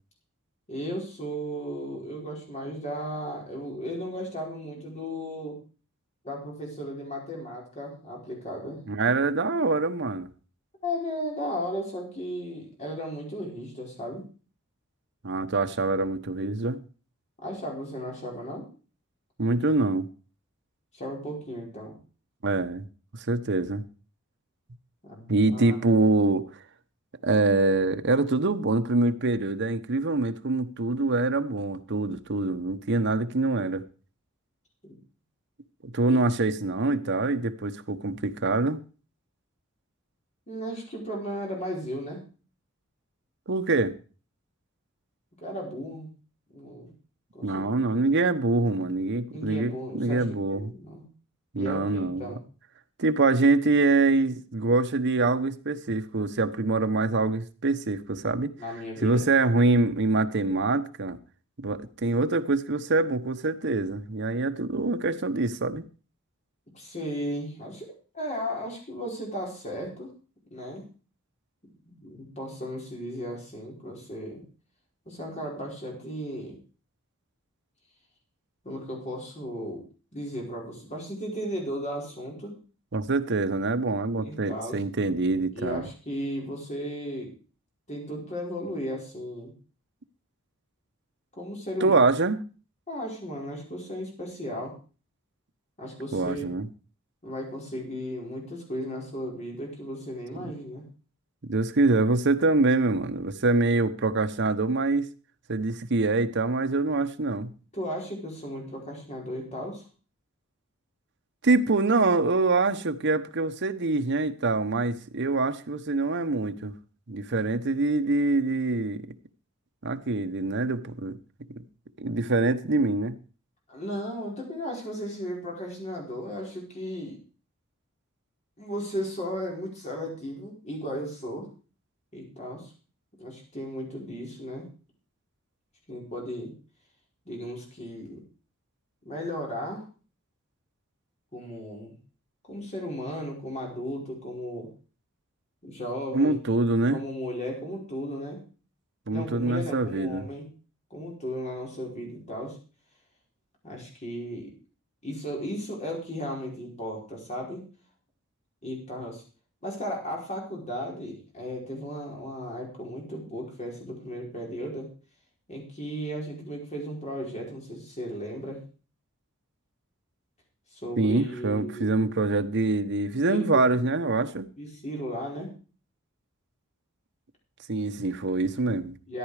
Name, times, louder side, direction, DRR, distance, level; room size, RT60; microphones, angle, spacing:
voice 1, 0.7-5.6 6.2-8.8 10.8-14.2 17.4-18.7 20.9-22.0 25.1-26.1 34.8-35.0 36.1-36.2 40.5-42.2 45.4-46.1 46.5-46.9 47.3-47.8 49.3-51.0 51.6-52.4 58.6-59.3 66.7-70.1 70.5-70.8 71.8-74.4 75.0-76.6 78.6-79.8 80.1-82.6 84.2-84.8 85.5-87.3 87.9-89.5 91.4-92.0 92.9-94.7 95.8-96.5 97.2-100.8 107.7-109.8 123.7-127.2 128.6-131.5 132.1-132.7 133.2-134.7 135.9-136.5 137.2-138.2 139.0-139.9 141.3-142.0 142.5-144.7 145.6-146.4 146.9-148.4 149.1-150.5 150.9-152.6 153.6-154.5 155.0-157.6 158.6-159.2 159.6-164.9 165.5-168.6 170.7-172.2 173.3-173.8 174.6-175.5 179.1-179.2, equal, 35° left, 0 dB, 4.9 m, -35 dB
voice 2, 8.9-10.3 15.2-16.8 19.4-20.1 22.4-22.9 23.3-23.8 25.3-26.5 27.2-33.8 35.9-38.8 43.5-43.9 47.4-50.7 51.5-52.3 53.0-58.5 59.0-61.2 61.6-65.8 82.9-85.9 91.8-92.4 96.1-96.7 101.5-105.1 105.5-107.5 111.4-116.7 117.1-119.0 119.8-121.2 122.0-123.1 146.1-147.0 149.1-150.3 171.0-174.5 177.7-178.9, right 3 dB, 60° right, 8 dB, 1.0 m, -25 dB
14.0 x 10.0 x 5.0 m, 0.36 s
head